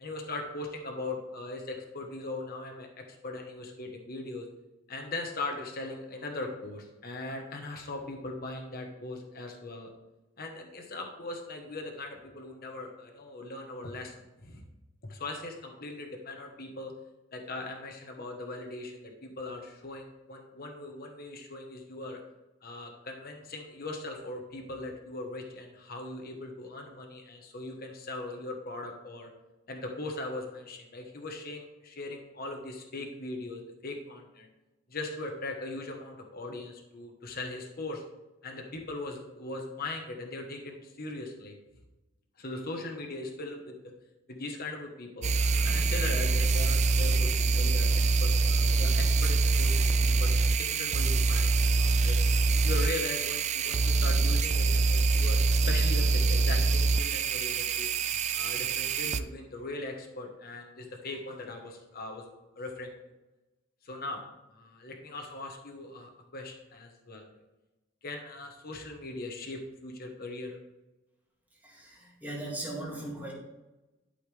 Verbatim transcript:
and he was start posting about uh, his expertise. Oh, now I'm an expert, and he was creating videos, and then started selling another course, and and I saw people buying that course as well. And it's of course like we are the kind of people who never uh, you know learn our lesson. So I say it's completely depend on people. Like I, I mentioned about the validation that people are showing one one way, one way is showing is you are uh, convincing yourself or people that you are rich and how you able to earn money, and so you can sell your product. Or like the post I was mentioning, like he was sharing sharing all of these fake videos, the fake content, just to attract a huge amount of audience to to sell his course. And the people was was buying it and they were taking it seriously. So the social media is filled with with these kind of people. And I said that they are very good people, they are expert, uh, they are expert in the field, but difficult to find. Uh, you realize once you, once you start using it, you are, especially when the exact same field that you're able to uh, differentiate between the real expert and this the fake one that I was uh, was referring to. So now, uh, let me also ask you uh, a question as well. Right? Can uh, social media shape future career? Yeah, that's a wonderful question.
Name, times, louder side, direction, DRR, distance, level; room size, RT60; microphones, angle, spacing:
voice 1, 0.0-4.5 4.9-9.9 10.4-14.6 15.0-16.9 17.3-22.2 22.6-29.3 29.7-34.5 34.9-38.0 38.4-41.6 42.4-43.7 44.3-50.3 50.6-52.2 52.6-57.9 58.3-62.9 63.8-64.2 64.5-67.3 68.0-70.6, left 2 dB, 50° left, 2 dB, 1.3 m, -40 dB
sound 1, 45.2-59.2, right 3 dB, 35° right, 0.4 m, -25 dB
voice 2, 71.6-73.3, right 1 dB, 10° right, -4 dB, 2.3 m, -38 dB
11.5 x 5.7 x 3.4 m, 1.0 s
head